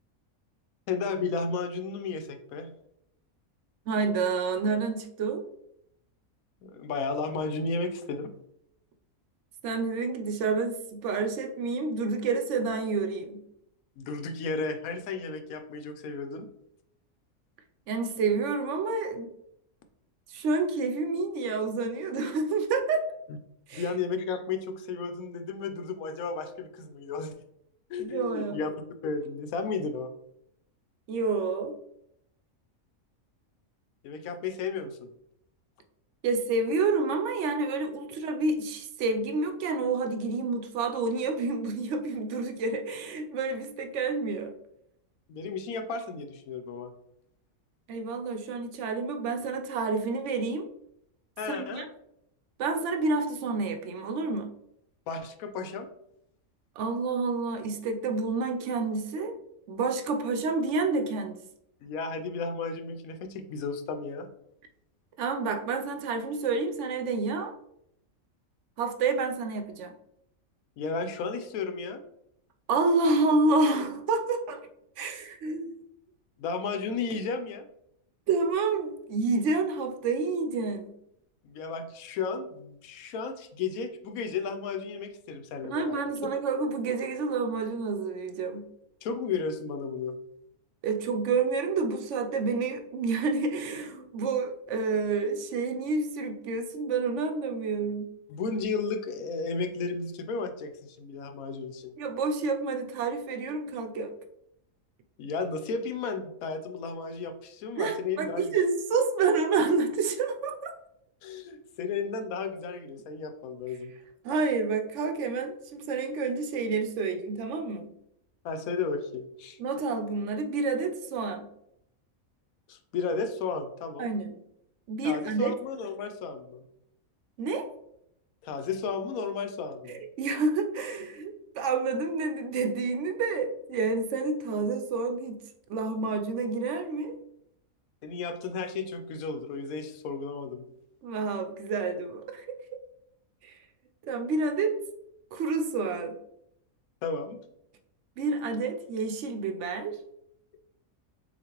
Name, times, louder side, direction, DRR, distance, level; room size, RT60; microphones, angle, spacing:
voice 1, 0.9-2.7 6.6-8.3 14.0-16.5 23.7-27.4 27.9-28.7 29.0-30.1 34.0-35.1 45.3-46.9 51.4-51.9 55.1-55.9 61.8-64.3 70.8-72.0 76.4-77.7 81.4-86.0 89.0-90.2 98.3-101.9 105.2-108.5 111.2-113.9 118.4-119.6 122.7-124.1 125.0-126.6 128.4-130.0 138.0-140.7 147.0-147.4, left 4 dB, 90° left, 8 dB, 1.1 m, -33 dB
voice 2, 3.9-5.4 9.6-13.4 17.9-19.3 20.3-23.1 23.7-23.9 28.0-28.6 31.1-31.8 36.2-44.5 47.9-50.7 51.5-51.9 52.6-54.5 56.8-59.3 59.7-61.4 65.2-67.5 68.8-69.9 72.7-74.6 75.0-75.8 78.3-80.9 85.6-88.7 90.8-98.1 102.0-104.1 107.8-110.8 114.2-117.9 119.6-121.5 124.0-124.3 124.9-125.5 127.4-127.7 129.9-135.4 135.7-137.1 141.0-142.5 143.4-143.5 144.0-144.8 145.3-146.1 148.2-149.9, right 4 dB, 65° right, 6 dB, 0.9 m, -29 dB
6.9 x 2.5 x 2.9 m, 0.75 s
omnidirectional pair, 1.5 m